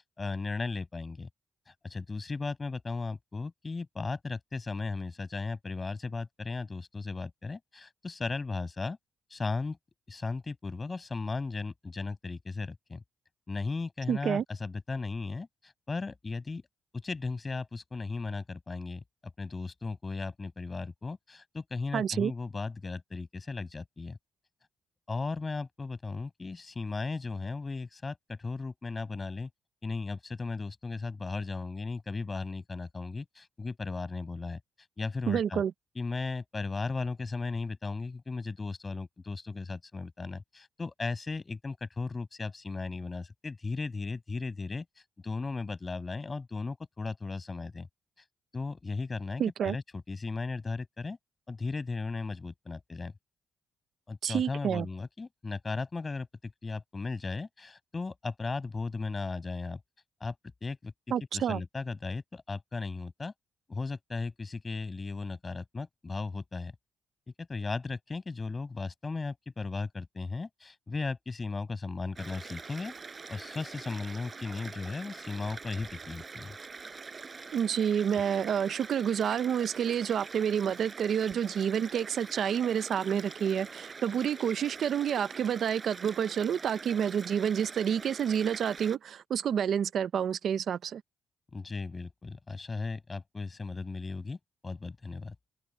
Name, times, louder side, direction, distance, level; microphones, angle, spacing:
voice 1, 0.2-1.3 1.8-9.0 9.3-9.8 10.1-13.0 13.5-16.6 16.9-24.2 25.1-29.5 29.8-34.6 35.0-35.6 35.9-44.9 45.2-47.9 48.5-51.2 51.5-53.1 54.1-59.8 60.2-60.3 60.6-60.9 61.3-63.3 63.7-66.7 67.4-72.9 73.3-76.6 78.1-78.2 91.5-94.4 94.6-95.3, left 3 dB, 30° left, 8.0 m, -36 dB
voice 2, 14.1-14.4 21.9-22.3 35.3-35.7 49.4-49.8 54.2-54.9 61.1-61.6 77.5-91.0, right 8 dB, 70° right, 0.7 m, -29 dB
sound 1, 72.2-89.0, right 4 dB, 40° right, 4.5 m, -45 dB
cardioid pair, 75°, 0 cm